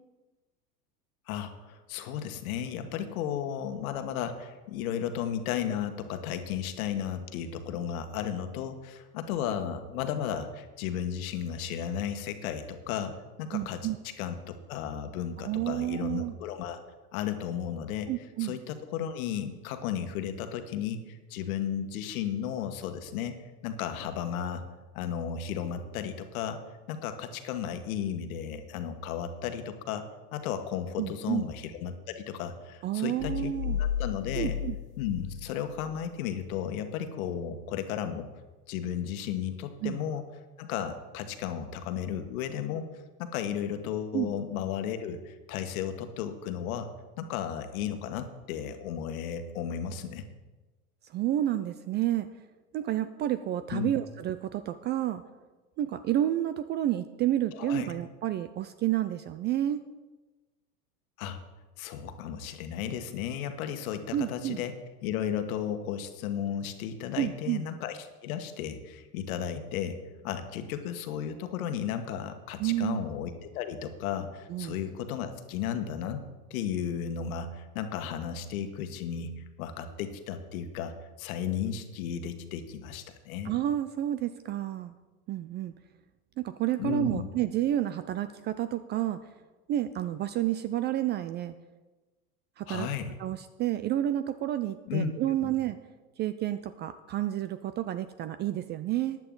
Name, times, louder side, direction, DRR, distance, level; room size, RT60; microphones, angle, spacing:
voice 1, 1.3-13.9 14.2-16.8 17.1-18.1 18.4-23.4 23.6-24.6 24.9-26.6 26.9-30.0 30.3-33.5 33.8-34.6 35.0-38.3 38.7-40.2 40.6-42.9 43.2-46.9 47.2-50.2 53.7-53.9 57.5-57.9 61.2-61.4 61.8-64.7 65.0-70.0 70.2-76.2 76.5-79.3 79.6-83.5 86.8-87.3 92.7-93.1 94.9-95.1 95.4-95.5, left 8 dB, 65° left, 8 dB, 1.5 m, -34 dB
voice 2, 13.5-14.0 15.4-16.3 18.1-18.6 31.0-31.5 32.8-33.8 34.3-34.8 39.8-40.0 44.1-44.3 51.1-52.3 52.7-55.2 55.8-59.8 64.1-64.6 67.2-67.7 72.6-73.0 74.5-74.8 83.4-84.9 85.3-85.7 86.4-89.2 89.7-91.5 92.6-92.9 93.2-95.8 96.2-99.2, right 12 dB, 25° right, 13 dB, 0.3 m, -30 dB
sound 1, 33.2-36.1, left 9 dB, 80° left, 0.6 m, -33 dB
15.0 x 10.5 x 3.9 m, 1.2 s
hypercardioid pair, 85°, 46 cm